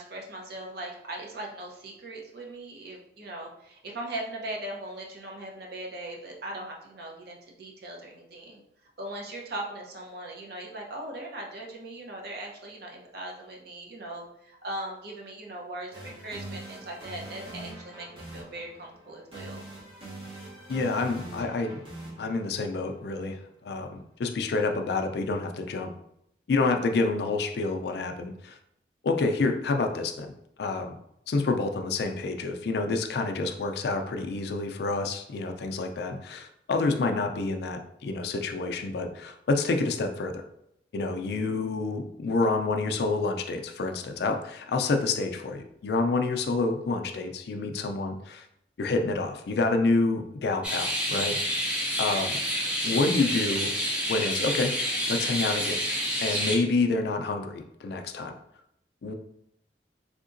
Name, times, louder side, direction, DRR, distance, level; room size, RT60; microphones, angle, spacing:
voice 1, 0.0-8.6 9.0-19.7, right 1 dB, 60° right, -1 dB, 0.7 m, -39 dB
sound 1, 15.9-23.8, right 1 dB, 30° right, 1.0 m, -44 dB
voice 2, 20.7-21.8 22.2-25.9 26.5-28.6 29.0-30.3 30.6-31.0 31.3-40.4 40.9-48.4 48.8-51.4 52.0-52.4 52.8-53.7 54.1-54.8 55.1-55.8 56.2-58.4 59.0-59.1, left 3 dB, 65° left, 5 dB, 0.4 m, -28 dB
sound 2, 50.6-56.6, equal, 5° right, 0.6 m, -28 dB
3.6 x 2.8 x 2.5 m, 0.78 s
head